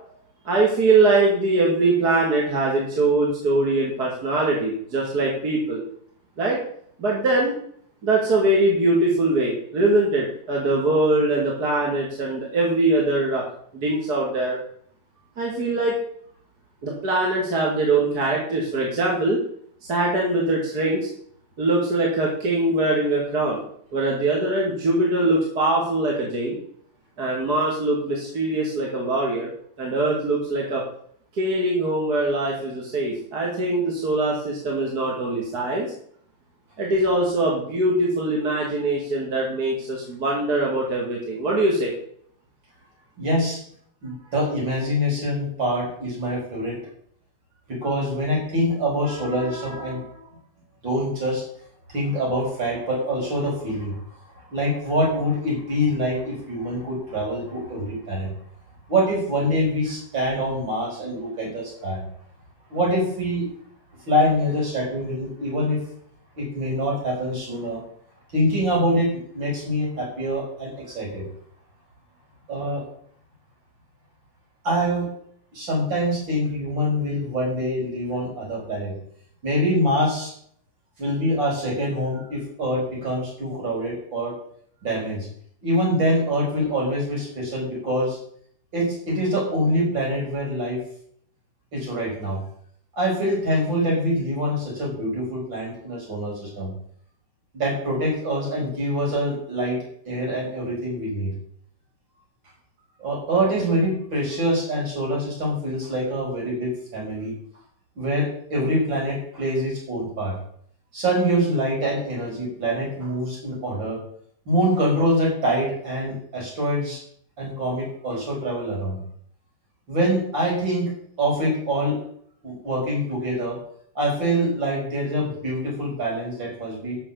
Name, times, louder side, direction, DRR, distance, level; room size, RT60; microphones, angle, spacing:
voice 1, 0.4-5.8 6.4-6.6 7.0-7.5 8.0-13.4 13.7-14.6 15.4-16.0 16.8-19.4 19.9-21.1 21.6-23.6 23.9-26.6 27.2-29.5 29.8-30.8 31.3-35.9 36.8-41.9, right 2 dB, 55° right, -3 dB, 2.7 m, -22 dB
voice 2, 43.2-43.6 44.0-46.8 47.7-50.3 50.8-51.5 51.9-54.0 54.5-58.3 58.9-62.0 62.7-63.5 64.1-65.8 66.4-67.8 68.3-71.2 72.5-72.8 74.6-75.1 75.5-78.9 79.4-80.3 81.0-84.3 84.8-85.3 85.6-88.2 88.7-90.8 91.7-92.4 93.0-96.7 97.5-99.8 100.1-101.3 103.0-107.3 108.0-110.3 110.9-114.0 114.5-117.0 117.4-119.0 119.9-120.8 121.2-122.0 122.4-123.6 124.0-127.0, equal, 75° right, -2 dB, 5.8 m, -25 dB
12.0 x 6.4 x 7.0 m, 0.64 s
omnidirectional pair, 2.1 m